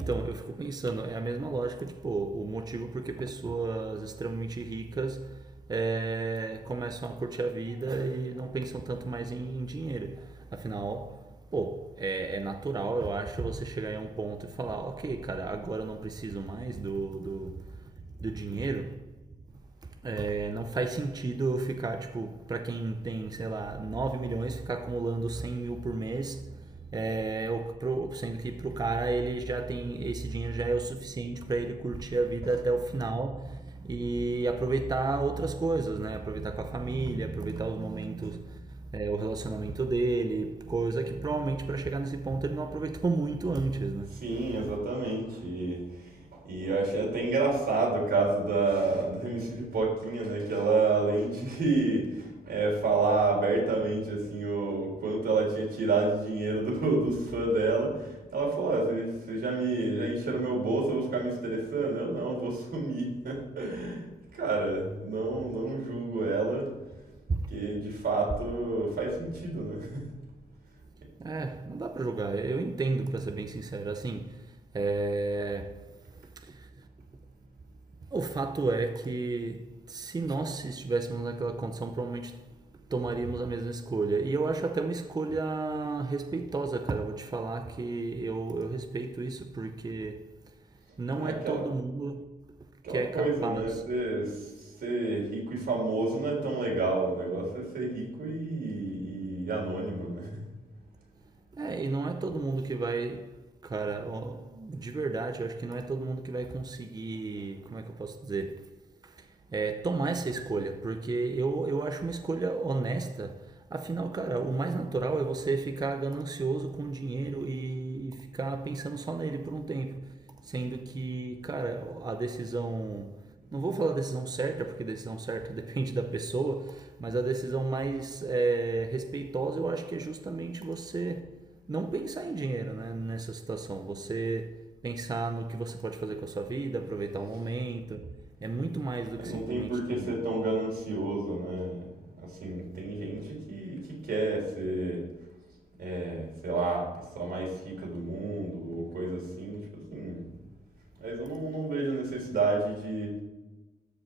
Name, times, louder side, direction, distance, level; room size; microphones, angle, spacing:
voice 1, 0.0-19.1 19.9-44.7 67.3-67.5 71.2-76.9 78.1-82.5 82.9-90.4 91.0-92.5 92.9-93.8 101.5-108.7 109.0-140.1, right 3 dB, 25° right, 0.6 m, -32 dB
voice 2, 44.2-64.1 64.3-66.7 67.5-70.0 91.2-91.6 92.8-100.4 139.2-145.0 145.8-146.9 147.1-150.2 151.0-153.2, right 3 dB, 90° right, 3.8 m, -30 dB
13.0 x 5.3 x 4.5 m
wide cardioid pair, 140°, 16 cm